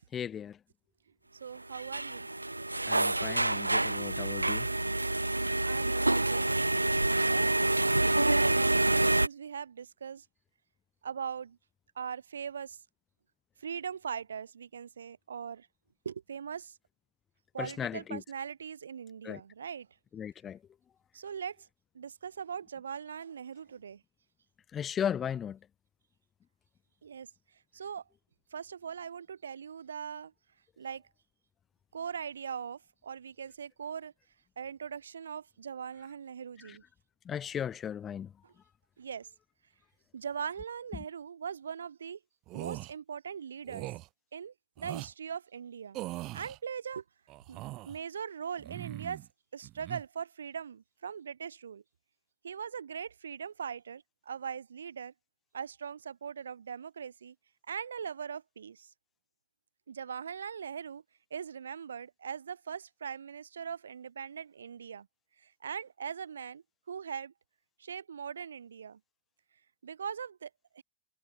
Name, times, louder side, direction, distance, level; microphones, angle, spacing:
voice 1, 0.1-0.6 2.9-4.7 17.6-18.2 19.2-19.4 20.1-20.6 24.7-25.6 37.3-38.3, left 8 dB, 25° left, 0.4 m, -36 dB
voice 2, 1.4-2.3 5.6-6.5 7.2-7.7 8.0-10.3 11.0-11.6 12.0-12.8 13.6-15.7 16.1-16.8 17.5-19.9 21.1-21.7 21.9-24.0 27.0-27.3 27.7-28.0 28.5-30.3 30.8-31.0 31.9-34.1 34.6-36.8 38.4-38.5 39.0-39.3 40.1-42.2 42.5-43.9 44.3-46.0 46.3-47.0 47.5-49.3 49.5-51.8 52.4-55.1 55.5-57.4 57.7-58.9 59.9-61.0 61.3-65.1 65.4-67.3 67.8-69.0 69.8-70.8, right 7 dB, 70° right, 3.7 m, -40 dB
sound 1, 1.7-9.3, right 2 dB, 85° right, 0.7 m, -27 dB
sound 2, 42.5-42.9 43.7-44.1 44.8-45.1 45.9-46.6 47.3-48.0 48.6-49.3 49.6-50.0, right 19 dB, 40° right, 0.6 m, -41 dB
figure-of-eight pair, 90°, 0 cm